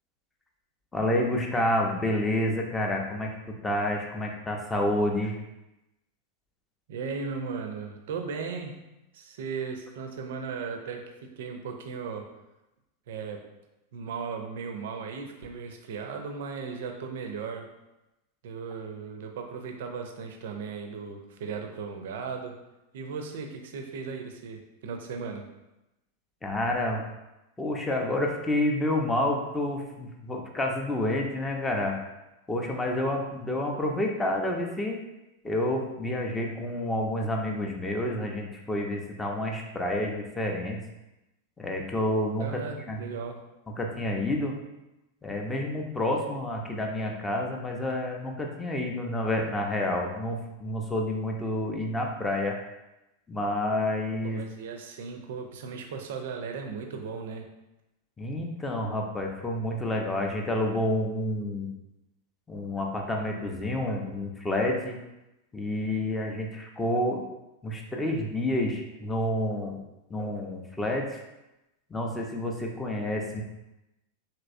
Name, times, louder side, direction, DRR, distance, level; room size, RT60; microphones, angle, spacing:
voice 1, 0.9-3.3 3.6-5.4 26.4-27.0 27.6-32.0 32.5-35.0 35.4-40.8 41.6-43.0 43.8-44.5 45.2-52.6 53.3-54.4 58.2-61.7 62.5-65.0 65.5-67.2 67.6-69.8 70.1-71.2 71.9-73.4, left 1 dB, 10° left, 1 dB, 0.4 m, -29 dB
voice 2, 6.9-8.8 9.1-12.3 13.1-13.4 13.9-17.7 18.4-22.5 22.9-25.5 42.4-43.4 54.2-57.5, right 5 dB, 55° right, 4 dB, 0.4 m, -36 dB
3.1 x 2.8 x 2.5 m, 0.96 s
figure-of-eight pair, 90°, 0 cm